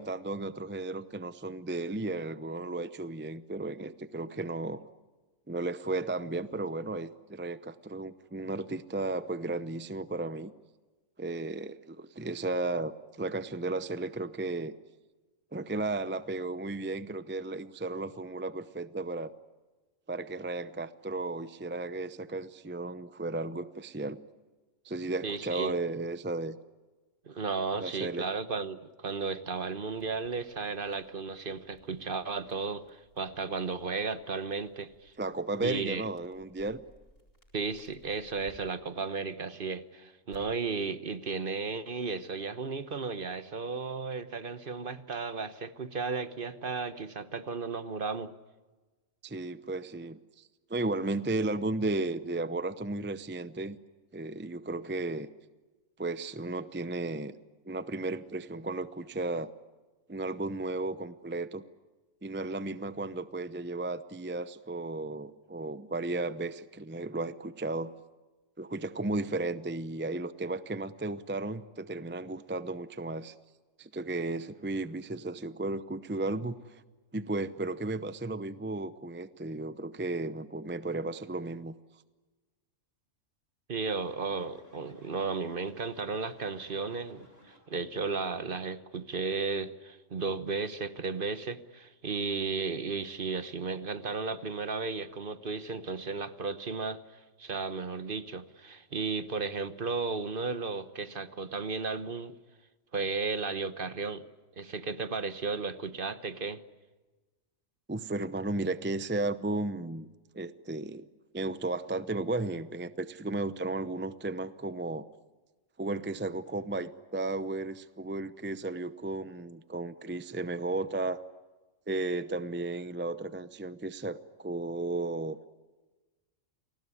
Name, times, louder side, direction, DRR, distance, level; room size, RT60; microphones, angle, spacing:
voice 1, 0.0-4.8 5.5-10.5 11.2-12.9 13.2-14.7 15.5-19.3 20.1-24.2 24.8-26.6 27.7-28.3 35.2-36.8 49.2-53.8 54.1-55.3 56.0-57.4 57.7-59.5 60.1-61.6 62.2-67.9 68.6-73.3 73.8-76.8 77.1-81.8 107.9-110.1 110.3-111.1 111.3-115.1 115.8-121.2 121.9-125.4, right 2 dB, 10° right, 14 dB, 0.6 m, -34 dB
voice 2, 25.2-25.7 27.2-35.1 35.6-36.0 37.5-48.3 83.7-102.4 102.9-104.3 104.6-106.6, right 4 dB, 45° right, 13 dB, 1.2 m, -34 dB
sound 1, 29.8-38.5 40.3-40.4, left 1 dB, 75° left, 6.7 m, -63 dB
sound 2, 83.8-87.9, equal, 30° left, 6.0 m, -60 dB
28.5 x 20.0 x 9.8 m, 1.2 s
omnidirectional pair, 1.4 m